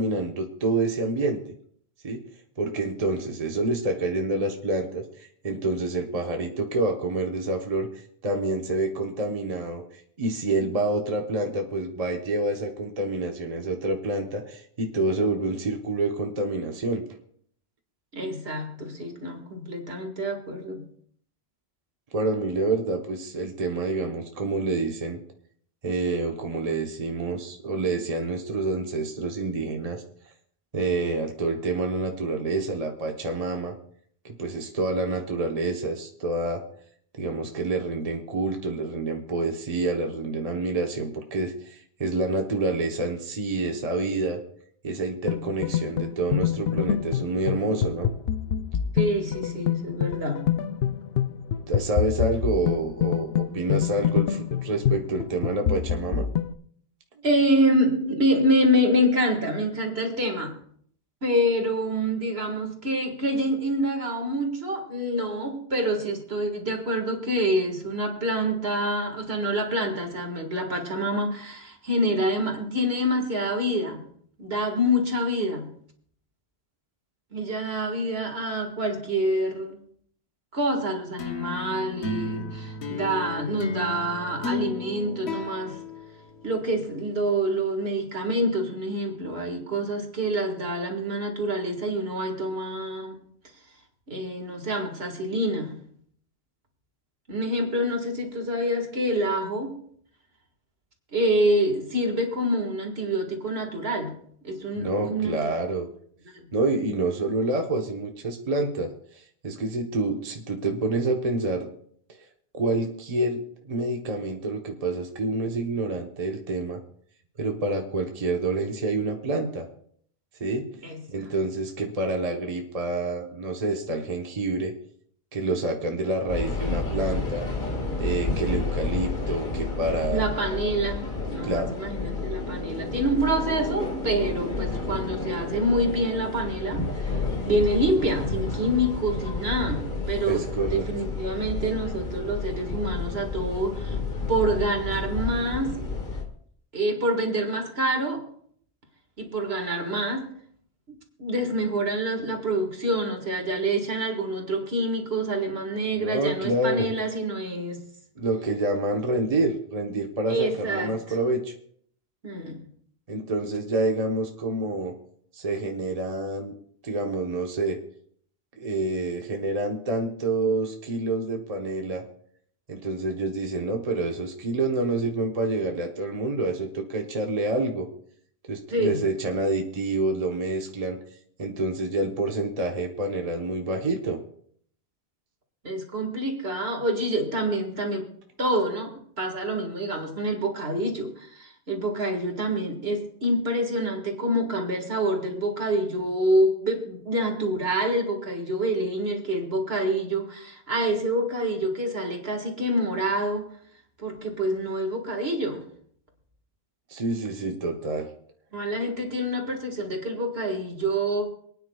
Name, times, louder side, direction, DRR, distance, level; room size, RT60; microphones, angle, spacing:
voice 1, 0.0-1.4 2.0-2.2 2.6-9.8 10.2-17.0 22.1-25.2 25.8-30.0 30.7-33.7 34.2-36.6 37.2-44.4 44.8-48.1 51.7-56.2 104.8-105.9 106.5-111.7 112.5-116.8 117.4-119.7 120.4-120.7 121.1-124.7 125.3-127.5 128.0-130.2 131.4-131.8 140.3-140.9 156.0-156.9 158.2-161.5 163.1-164.9 165.3-166.5 166.8-167.8 168.6-172.0 172.7-177.9 178.5-181.0 181.4-184.2 206.9-208.1, right 2 dB, 35° right, 3 dB, 1.1 m, -27 dB
voice 2, 18.1-20.9 48.9-50.5 57.2-60.6 61.2-74.1 74.4-75.8 77.3-79.8 80.5-85.8 86.4-93.2 94.1-95.9 97.3-99.8 101.1-104.2 104.4-105.5 106.3-106.5 120.8-121.0 130.1-137.2 137.5-144.0 144.3-145.9 146.7-148.3 149.2-150.3 150.9-157.8 160.3-161.2 162.2-162.7 178.7-179.0 185.6-188.1 188.4-203.5 204.0-205.7 208.5-211.3, right 1 dB, 70° right, 3 dB, 2.1 m, -26 dB
sound 1, 45.3-56.5, left 9 dB, 70° left, 0.8 m, -26 dB
sound 2, 81.2-86.8, left 4 dB, 85° left, 1.2 m, -33 dB
sound 3, 126.3-146.2, left 3 dB, 50° left, 2.1 m, -31 dB
27.0 x 9.5 x 2.3 m, 0.62 s
omnidirectional pair, 1.1 m